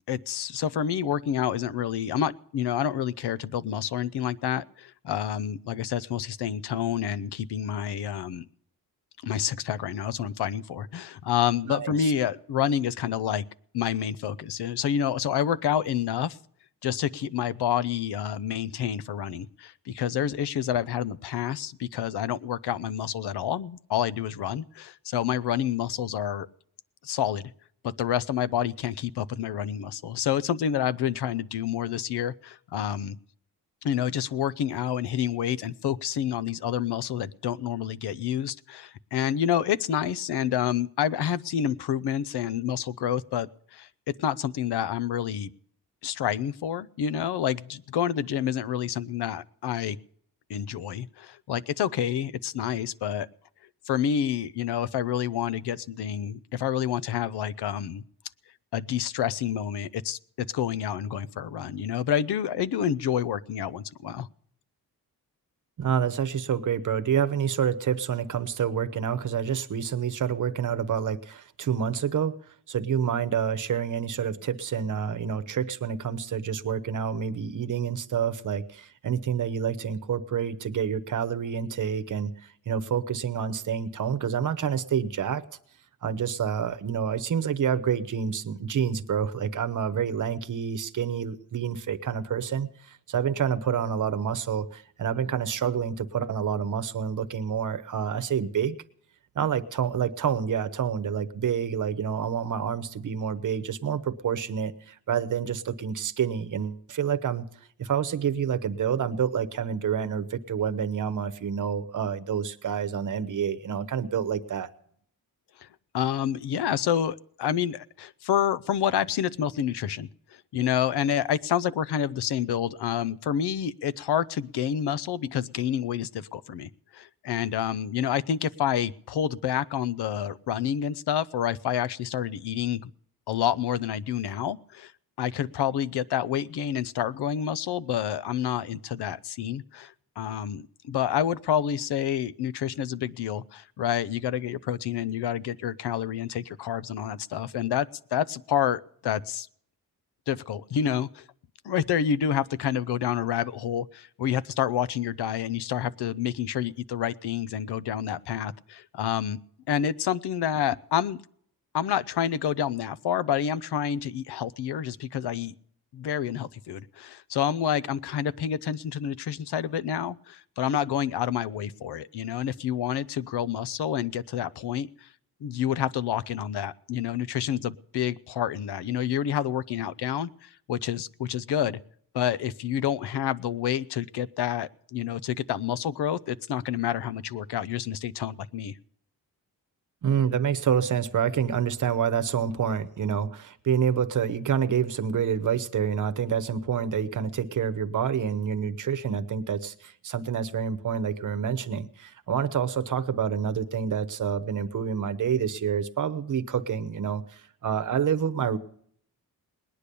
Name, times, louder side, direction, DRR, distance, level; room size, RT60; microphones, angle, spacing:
voice 1, 0.1-8.4 9.2-13.4 13.7-16.4 16.8-26.5 27.0-27.5 27.8-33.2 33.8-45.5 46.0-50.0 50.5-53.3 53.9-58.0 58.7-60.2 60.5-64.3 115.6-115.7 115.9-120.1 120.5-132.9 133.3-134.9 135.2-149.5 150.3-151.2 151.6-159.4 159.7-161.2 161.7-165.5 165.9-175.1 175.4-181.8 182.1-188.7, left 9 dB, 85° left, 16 dB, 0.7 m, -28 dB
voice 2, 11.7-12.1 65.8-72.3 72.7-82.3 82.7-85.4 86.0-98.8 99.3-107.5 107.8-114.7 190.0-208.6, right 8 dB, 50° right, 12 dB, 0.9 m, -28 dB
20.0 x 10.0 x 6.8 m, 0.62 s
wide cardioid pair, 170°, 39 cm